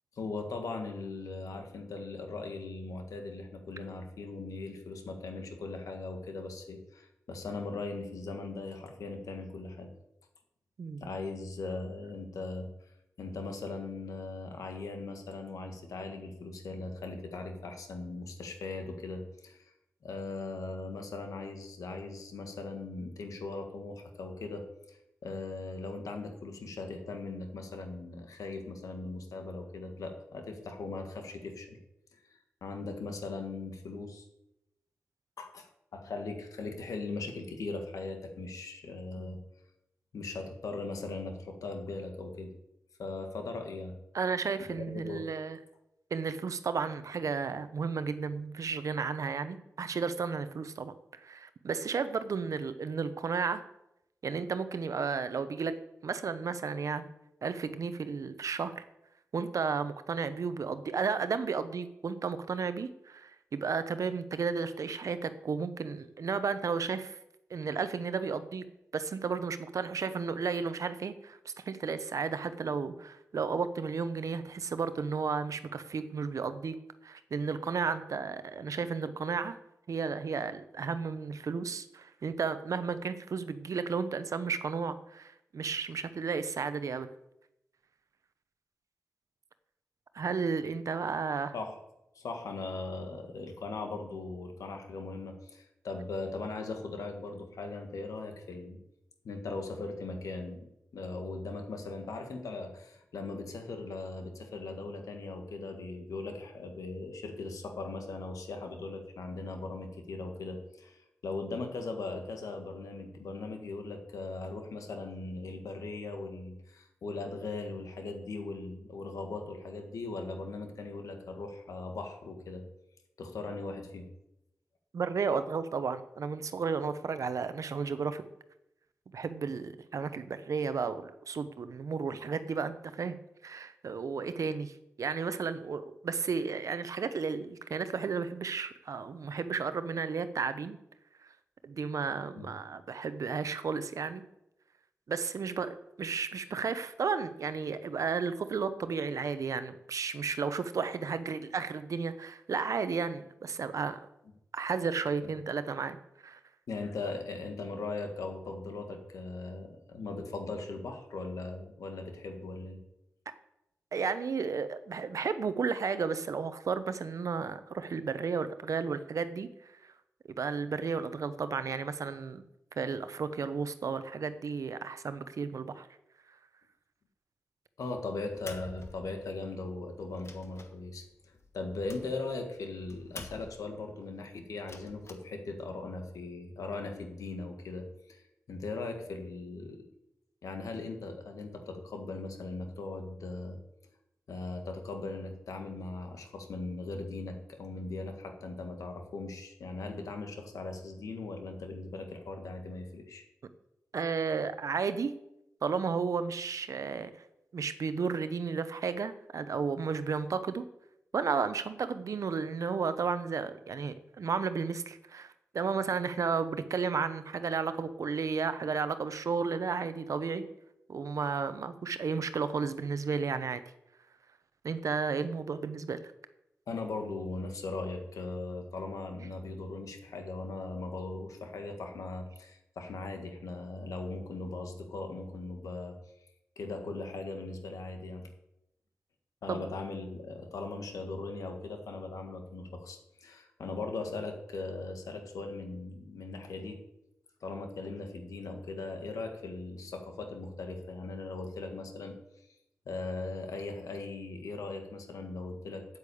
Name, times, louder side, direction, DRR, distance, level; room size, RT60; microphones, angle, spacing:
voice 1, 0.2-9.9 11.0-12.7 13.2-19.7 20.0-31.8 32.1-34.3 35.4-39.4 40.1-42.5 43.0-44.0 44.7-45.3 91.5-91.8 92.2-98.8 99.2-122.6 123.2-124.1 142.3-142.5 155.2-155.3 156.7-162.8 177.8-189.9 190.4-193.6 194.3-203.2 226.7-236.0 236.6-238.3 239.4-246.8 247.4-252.2 252.9-255.9, left 3 dB, 90° left, 5 dB, 1.7 m, -39 dB
voice 2, 10.8-11.1 39.2-39.3 44.1-45.6 46.1-50.9 51.2-53.6 54.2-55.8 56.0-57.1 57.4-58.8 59.3-67.2 67.5-68.6 68.9-76.8 77.0-79.6 79.9-87.1 90.1-91.5 124.9-128.2 129.1-134.7 135.0-140.8 141.6-144.2 145.1-154.0 154.5-156.0 156.2-156.4 163.9-169.9 170.4-172.4 172.8-175.9 203.9-205.1 205.6-207.1 207.5-210.6 211.1-220.4 220.9-223.6 224.6-226.1 239.5-239.7, right 5 dB, 75° right, 12 dB, 0.8 m, -33 dB
Light wooden door open and close, 178.3-179.5 179.9-183.8 184.5-185.1, left 3 dB, 55° left, 1.5 m, -49 dB
8.4 x 8.2 x 8.5 m, 0.87 s
cardioid pair, 45°, 6 cm